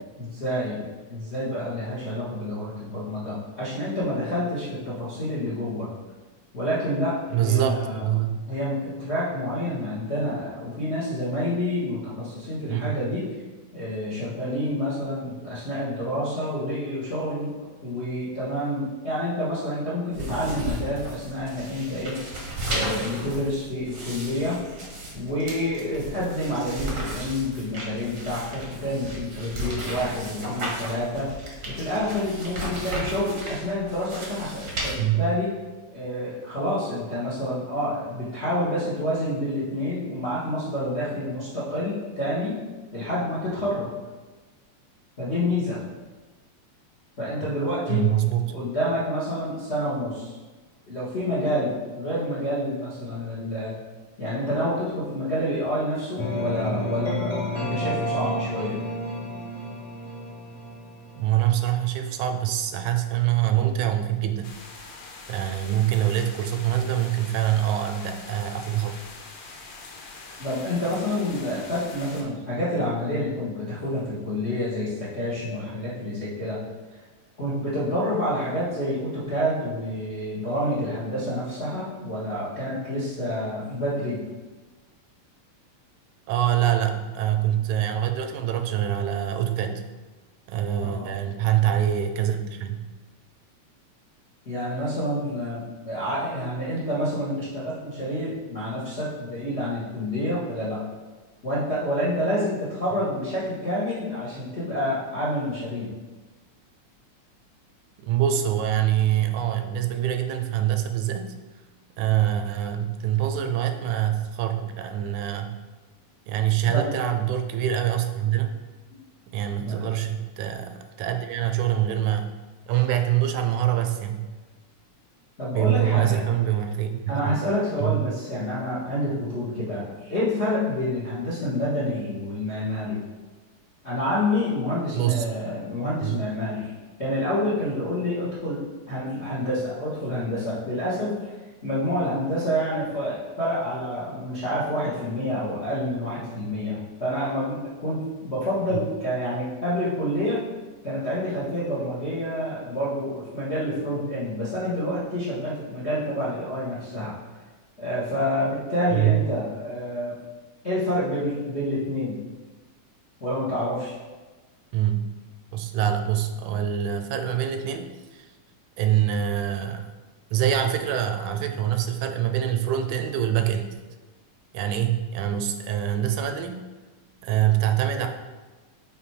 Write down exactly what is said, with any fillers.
إزاي؟ إزاي بقى ما لهاش علاقة بلغات البرمجة؟ عشان أنت ما دخلتش في التفاصيل اللي جوّه، ولكن لأ، هي بالظبط بالظبط. هي track معيّن عندنا وفي ناس زمايلي متخصصين في مم. الحاجة دي، آآ شغّالين مثلًا أثناء الدراسة ولقيوا شغل وتمام. يعني أنت مثلًا أنت ممكن تتعلم أداة أثناء إنّك أنت إيه، آآ بتدرس في الكلية وتقدّم على LinkedIn في المشاريع بتاعتك، تعمل interview واحد و2 و3 وفي الآخر ممكن تلاقي شغل أثناء الدراسة بتاعتك. إمم. فبالتالي آآ خلاص أنت مثلًا آه، بتحاول بس توازن بين الاتنين ومعاك مصدر دخل مستقل تاني لحد ما تتخرّج، فدي الميزة. فأنت دلوقتي إمم، مضبوط. قدّامك مثلًا سَنة ونُص، لو في مجال غير مجال مثلًا ال يعني أنت ناوي تدخل في مجال الAI نفسه والّا والّا م أنت شايفه صعب شوية؟ هو أنا بصراحة شايفه صعب، بس حاسس كمان إن هو ممتع ومفيد جدًا. يعني ممكن لو لقيت كورسات مناسبة ممكن فعلًا آه أبدأ آآ آخُد الخطوة. طب أنت مثلًا خدت مثلًا الحاجات العملية اللي كنت بتاخدها في الكلية زي السكاشن والحاجات اللي زي كده، كنت بتتدرب على حاجات زي AutoCAD وبرامج الهندسة نفسها والّا كانت لسه بدري؟ آه، لا، لأ، آآ كنت يعني لغاية دلوقتي ما اتدرّبتش غير على AutoCAD. آه. آآ امتحنت عليه كذا امتحان. يعني مثلًا ع يعني أنت مثلًا اشتغلت مشاريع مع نفسك بعيد عن الكلية والّا لأ؟ وأنت والّا أنت لازم تتخرّج بشكل كامل عشان تبقى عامل مشاريع؟ بُص، هو يعني آه، نسبة كبيرة جدًا في هندسة بالذات آآ تنتظر لغاية ما تتخرّج، لإن يعني الشهادة طيب. بتلعب دور كبير أوي أصلًا عندنا. يعني ما تمام. تقدرش ت تقدّم يعني على شغل من غير ما هُم ما بيعتمدوش على المهارة بس يعني، طب باقول لك بيبقوا للأسف حاجة، كمان بيبقوا محتاجين حاجات أنا تانية. هاسألك سؤال إمم. بس يعني أنا عندي فضول كده، إيه الفرق بين الهندسة المدني والمعماري؟ أنا عمي مهندس م بُص. مهندس إمم. معماري، كان الأول كان بيقول لي ادخل هن هندسة، ادخل هندسة، للأسف مجموع الهندسة يعني ف فرق على مش عارف واحد في المية أو أقل من واحد في المية، فأنا مج كنت بافضّل ك يعني قبل الكلية كانت عندي خلفية برمجية برضه في مجال الfront end، بس أنا دلوقتي شغال في مجال تبع الAI نفسها. آآ، فبالتالي أنت إمم. آآ، إيه الفرق بين ال بين الاتنين والّا ما تعرفش؟ إمم. بُص، لا، لأ، بُص، هو الفرق ما بين الاتنين إن زي على فكرة على فكرة هو نفس الفرق ما بين الfront end والback end. يعني إيه؟ يعني بُص، آآ هندسة مدني آآ بتعتمد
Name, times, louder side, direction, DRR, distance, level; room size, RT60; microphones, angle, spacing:
voice 1, 0.2-5.9 6.5-8.1 8.5-13.4 13.7-17.5 17.8-22.2 22.6-24.6 25.1-31.3 31.7-35.5 35.9-42.6 42.9-43.9 45.2-45.8 47.2-48.1 48.5-50.3 50.9-53.7 54.2-58.8 70.4-76.6 77.4-84.2 90.8-91.1 94.4-100.8 101.4-105.9 116.6-117.0 119.6-119.9 125.4-126.2 127.1-133.0 133.8-136.7 137.0-141.3 141.6-150.4 150.8-157.1 157.8-160.2 160.6-162.2 163.2-163.9, left 1 dB, 50° left, -8 dB, 0.7 m, -28 dB
voice 2, 7.3-8.4 12.7-13.0 35.0-35.3 47.9-48.5 61.2-64.5 65.3-69.0 86.3-89.8 90.5-92.9 108.0-111.4 112.0-115.6 116.3-118.6 119.3-122.3 122.7-124.3 125.5-127.4 127.8-128.0 134.9-135.3 136.0-136.2 148.7-148.8 158.9-159.2 164.7-165.1 165.5-168.3 168.8-169.9 170.3-173.8 174.5-176.7 177.2-178.1, right 11 dB, 90° right, 7 dB, 2.0 m, -25 dB
sound 1, 20.1-34.9, right 1 dB, 50° right, 0.9 m, -34 dB
sound 2, 56.2-62.1, equal, 25° left, 1.6 m, -31 dB
sound 3, 64.4-72.2, left 3 dB, 75° left, 2.2 m, -43 dB
5.8 x 3.8 x 4.5 m, 1.3 s
omnidirectional pair, 3.4 m